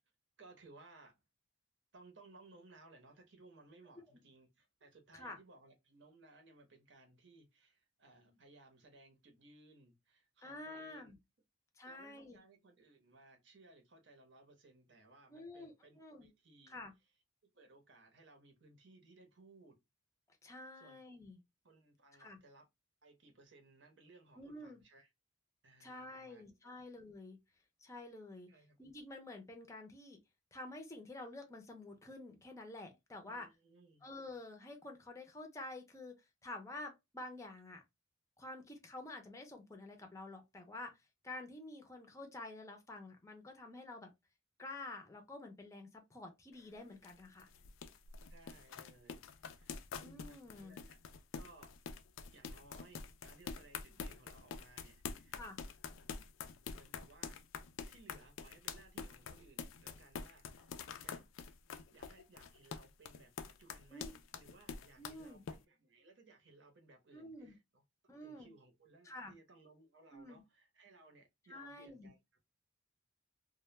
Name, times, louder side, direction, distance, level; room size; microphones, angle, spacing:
voice 1, 0.4-1.2 1.9-11.1 11.9-16.8 17.4-19.8 20.8-21.0 21.6-22.7 23.0-25.1 25.6-26.8 28.5-28.8 33.3-34.1 48.3-49.8 50.2-51.7 52.3-55.4 56.7-57.4 57.9-61.6 61.9-63.3 63.6-72.4, right 2 dB, 65° right, 0.8 m, -62 dB
voice 2, 10.4-11.2 11.8-12.4 15.3-16.3 16.7-16.9 20.4-21.4 22.2-22.4 24.4-24.8 25.8-27.4 27.8-28.5 28.8-30.2 30.5-33.5 34.0-37.8 38.4-40.9 41.2-44.1 44.6-47.5 50.0-50.8 55.4-55.6 63.9-64.2 65.0-65.4 67.1-67.6 68.1-68.5 69.0-69.3 70.1-70.4 71.5-72.1, left 2 dB, 15° left, 0.5 m, -49 dB
sound 1, 46.5-65.6, left 6 dB, 85° left, 0.3 m, -47 dB
2.1 x 2.1 x 3.0 m
head